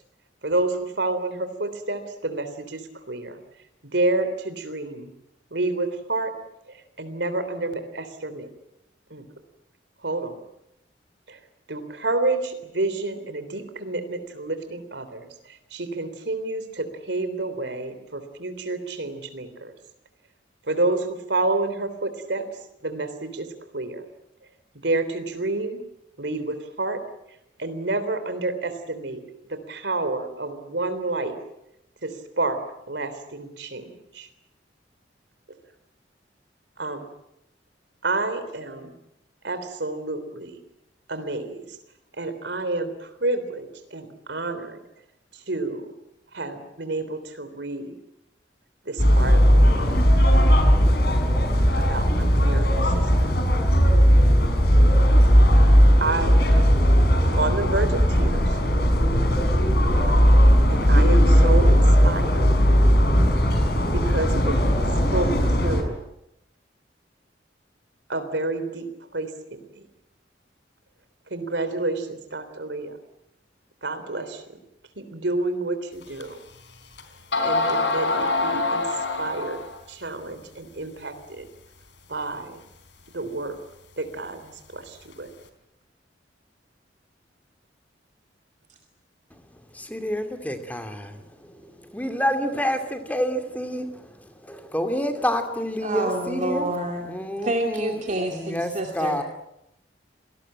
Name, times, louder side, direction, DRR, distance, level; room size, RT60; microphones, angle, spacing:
voice 1, 0.4-3.4 3.9-5.1 5.5-6.3 6.7-8.5 9.1-9.3 10.0-10.4 11.3-11.4 11.7-19.7 20.7-22.4 22.8-23.5 23.7-24.1 24.8-25.8 26.2-27.0 27.6-29.2 29.5-31.4 32.0-32.6 32.9-34.3 36.8-37.1 38.0-38.9 39.4-40.6 41.1-41.8 42.1-44.8 45.3-45.9 46.3-47.9 48.9-49.7 51.8-53.3 56.0-56.8 57.4-58.6 60.7-62.5 63.9-64.6 65.1-65.3 65.6-66.0 68.1-68.9 69.1-69.6 71.3-73.0 73.8-74.4 75.1-76.4 77.4-78.8 79.2-79.6 79.9-81.5 82.1-82.6 83.1-83.6 84.0-85.3, right 2 dB, 70° right, 10 dB, 3.4 m, -29 dB
sound 1, 49.0-65.8, equal, 60° left, 5.0 m, -17 dB
sound 2, 76.2-76.3 77.0-77.1 77.3-79.8, left 3 dB, 75° left, 3.8 m, -25 dB
voice 2, 89.7-91.2 91.5-94.1 94.4-96.7 97.1-98.0 98.3-98.7 98.9-99.2, equal, 10° left, 7 dB, 2.5 m, -28 dB
voice 3, 95.8-97.1 97.4-99.2, right 1 dB, 40° right, 3 dB, 2.4 m, -28 dB
27.0 x 18.5 x 8.9 m, 0.83 s
head